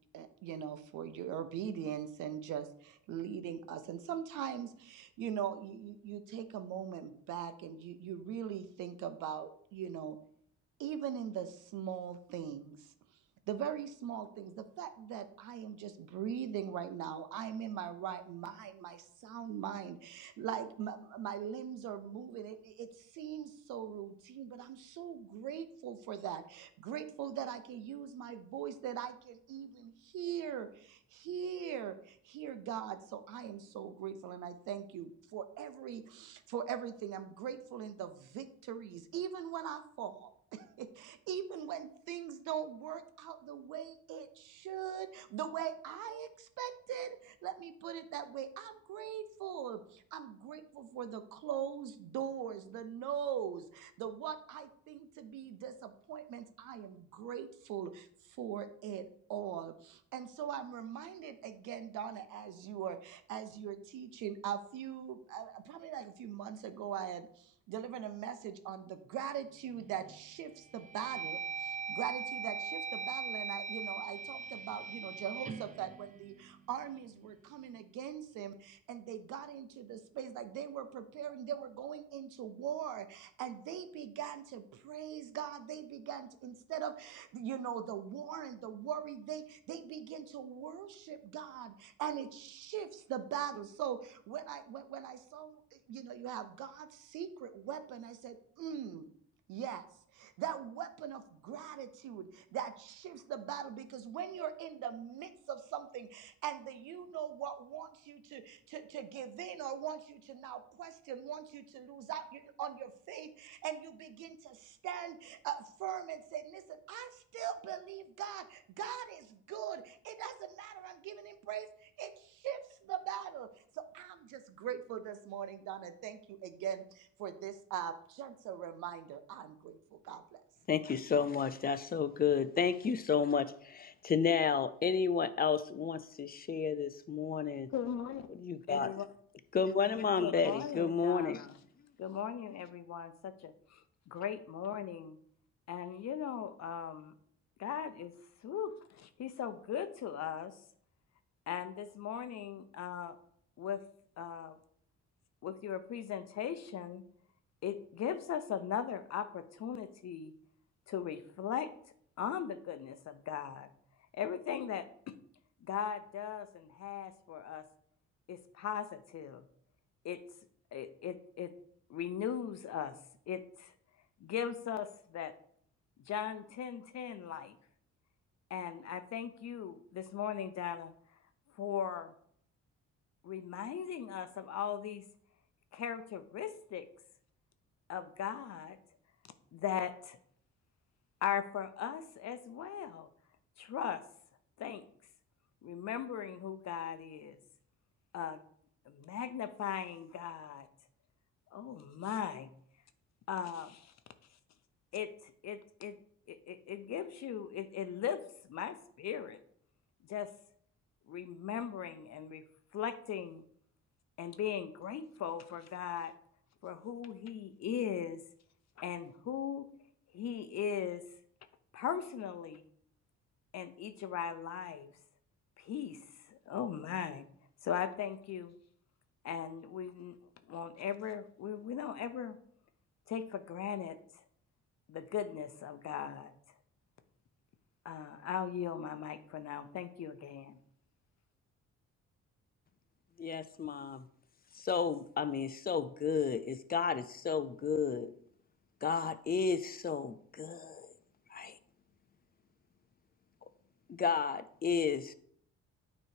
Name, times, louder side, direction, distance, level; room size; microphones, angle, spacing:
voice 1, 0.1-10.2 10.8-12.9 13.5-59.0 59.3-99.0 99.5-99.8 100.1-123.5 123.7-130.4, right 9 dB, 85° right, 0.7 m, -41 dB
sound 1, 69.7-70.2 70.7-76.9, right 6 dB, 25° right, 0.4 m, -41 dB
voice 2, 130.7-137.7 138.3-138.9 139.5-141.4 243.2-244.0 244.5-248.1 248.8-250.9 251.3-251.6 253.9-255.1, left 6 dB, 30° left, 0.5 m, -32 dB
voice 3, 137.7-138.3 138.7-139.0 140.2-141.6 142.0-145.2 145.7-147.1 147.6-148.1 148.4-150.5 151.5-153.1 153.6-153.8 154.2-154.6 155.4-157.0 157.6-160.3 160.9-161.7 162.2-163.7 164.1-165.2 165.6-167.6 168.3-169.4 170.0-170.2 170.7-171.5 171.9-173.0 173.3-173.7 174.2-175.3 176.1-177.6 178.5-180.9 181.6-182.1 183.2-185.0 185.7-186.9 187.9-188.8 189.5-190.2 191.2-193.1 193.6-194.0 194.6-194.8 195.6-197.4 198.1-198.4 198.9-200.7 201.5-202.5 203.3-203.9 204.9-206.0 206.3-208.2 208.5-209.4 210.1-210.3 211.1-212.4 212.7-213.4 214.2-216.1 216.6-218.2 218.8-219.7 220.1-221.0 221.7-222.6 223.5-224.9 225.6-226.0 226.3-227.2 227.6-228.5 229.2-230.2 230.5-232.4 233.1-234.0 234.9-236.3 237.8-240.6, left 9 dB, 60° left, 0.7 m, -38 dB
9.0 x 3.2 x 4.7 m
cardioid pair, 90°, 30 cm